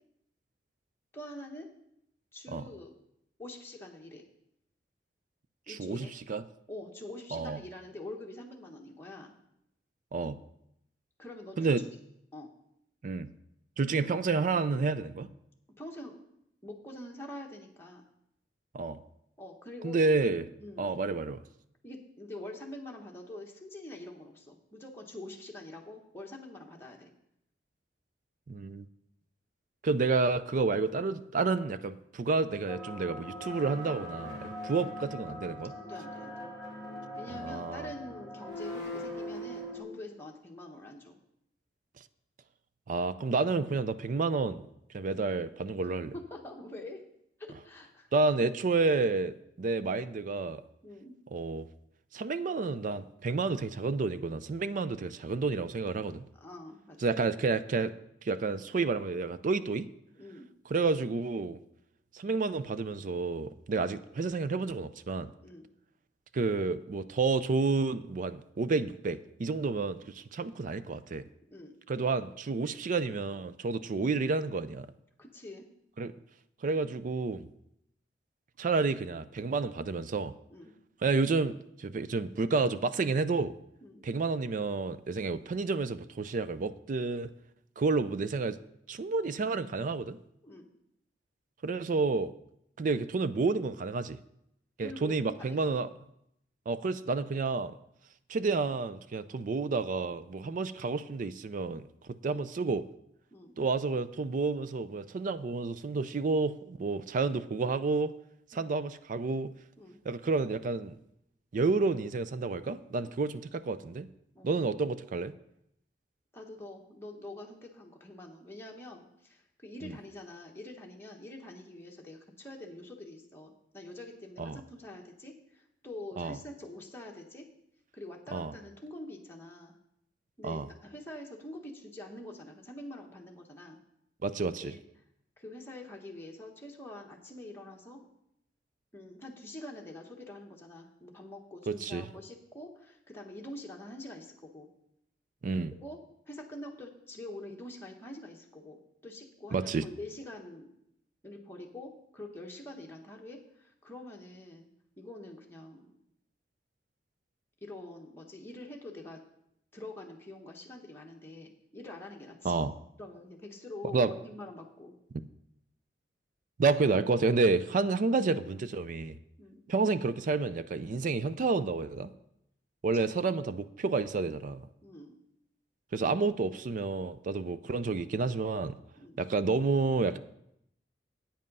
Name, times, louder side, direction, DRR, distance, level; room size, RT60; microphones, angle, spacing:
voice 1, 1.1-1.7 2.3-2.9 3.4-4.2 5.7-6.1 6.7-9.3 11.2-11.7 12.3-12.5 15.8-16.2 16.6-18.0 19.4-20.0 20.6-20.9 21.8-27.1 35.8-36.5 37.2-41.2 46.3-47.1 47.4-48.1 50.8-51.1 56.4-57.2 60.2-60.5 65.4-65.6 71.5-71.7 75.2-75.7 80.5-80.7 83.8-84.1 90.4-90.7 94.8-95.1 95.5-95.6 100.4-100.6 102.3-102.4 103.3-103.5 106.9-107.0 108.5-108.7 109.8-110.0 114.3-114.6 116.3-127.4 127.9-129.7 130.4-133.8 134.5-134.8 135.4-138.0 138.9-144.7 145.8-146.0 146.3-150.7 151.2-154.7 155.0-156.0 157.6-159.2 159.7-162.5 163.0-165.0 169.4-169.6 172.9-173.1 174.8-175.2 178.9-179.2, left 1 dB, 15° left, 0 dB, 1.2 m, -45 dB
voice 2, 5.7-6.4 7.3-7.6 10.1-10.4 11.6-11.9 13.0-13.3 13.8-15.3 18.7-19.0 19.8-20.5 20.8-21.4 28.5-28.9 29.8-35.7 37.3-37.9 42.9-44.6 44.9-46.1 48.1-50.6 51.3-51.7 52.1-56.3 57.0-57.9 58.2-59.9 60.7-61.6 62.1-65.3 66.3-71.2 71.9-74.9 76.0-76.1 76.6-77.5 78.6-80.3 81.0-83.5 84.0-87.3 87.8-88.6 88.9-90.2 91.6-92.3 92.8-94.2 94.8-95.9 96.7-97.7 98.3-101.9 102.2-102.9 103.6-108.1 108.5-109.5 110.1-111.0 111.5-114.1 114.4-115.3 119.8-120.0 124.4-124.6 126.2-126.4 128.3-128.5 130.4-130.7 134.2-134.7 141.7-142.1 145.4-145.7 149.5-149.9 162.4-162.7 163.9-164.1 166.6-169.2 169.7-172.1 172.8-174.6 175.9-178.8 179.2-180.2, right 4 dB, 45° right, 13 dB, 0.4 m, -30 dB
sound 1, 32.7-39.8, left 1 dB, 25° right, 2.4 m, -41 dB
8.8 x 7.5 x 5.4 m, 0.77 s
head